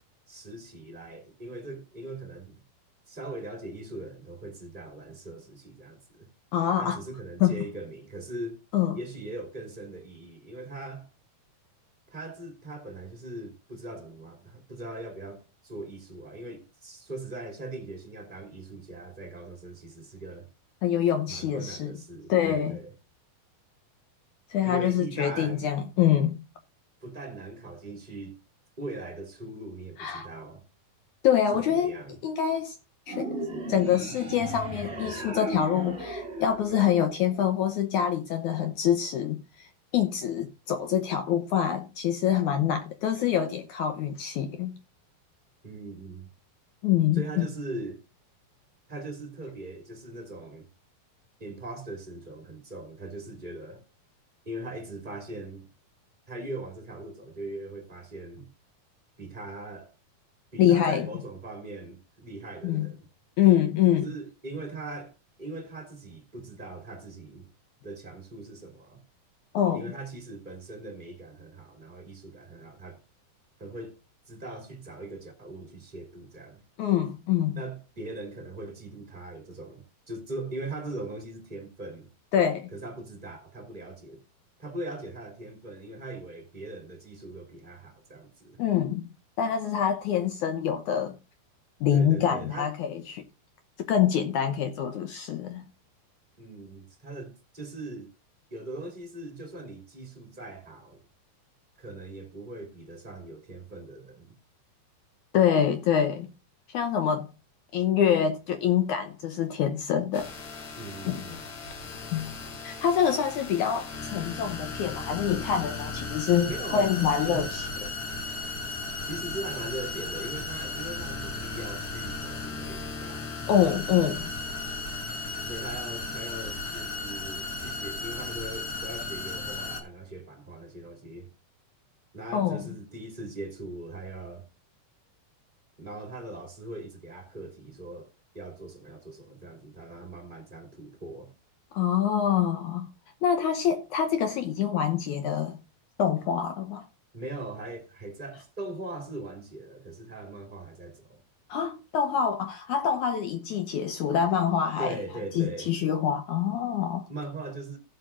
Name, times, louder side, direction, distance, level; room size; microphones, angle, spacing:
voice 1, 0.3-2.6 3.1-6.3 6.8-8.6 8.9-11.1 12.1-20.5 21.3-22.9 24.6-25.6 27.0-28.4 28.8-30.6 31.5-32.2 45.6-46.3 47.1-48.0 48.9-50.7 51.4-53.8 54.4-55.7 56.3-58.5 59.2-59.9 60.5-63.0 64.0-67.5 67.8-69.0 69.7-73.0 73.6-74.0 74.3-76.6 77.5-82.1 82.7-84.2 84.6-88.6 91.9-92.7 96.4-98.1 98.5-101.0 101.8-104.4 110.8-111.4 116.4-117.5 119.0-123.5 125.4-131.3 132.1-134.5 135.8-141.3 147.1-151.2 154.8-155.7 157.1-157.8, right 2 dB, 15° right, 2.3 m, -40 dB
voice 2, 6.5-7.0 7.4-7.6 8.7-9.0 20.8-21.9 22.3-22.8 24.5-26.4 30.0-30.3 31.2-32.8 33.1-33.3 33.7-44.7 46.8-47.5 60.6-61.1 62.6-62.9 63.4-64.1 69.5-69.8 76.8-77.6 82.3-82.7 88.6-89.1 89.4-91.2 91.8-93.2 93.9-95.6 105.3-106.3 106.7-107.3 107.7-110.3 111.1-111.4 112.1-112.3 112.6-117.9 123.5-124.3 132.3-132.6 141.7-142.9 143.2-145.6 146.0-146.9 151.5-155.0 155.3-157.1, left 9 dB, 70° left, 2.0 m, -25 dB
sound 1, 33.1-37.6, right 2 dB, 35° right, 1.0 m, -36 dB
sound 2, 110.1-129.8, left 3 dB, 45° left, 2.7 m, -36 dB
17.0 x 7.7 x 2.5 m
omnidirectional pair, 4.3 m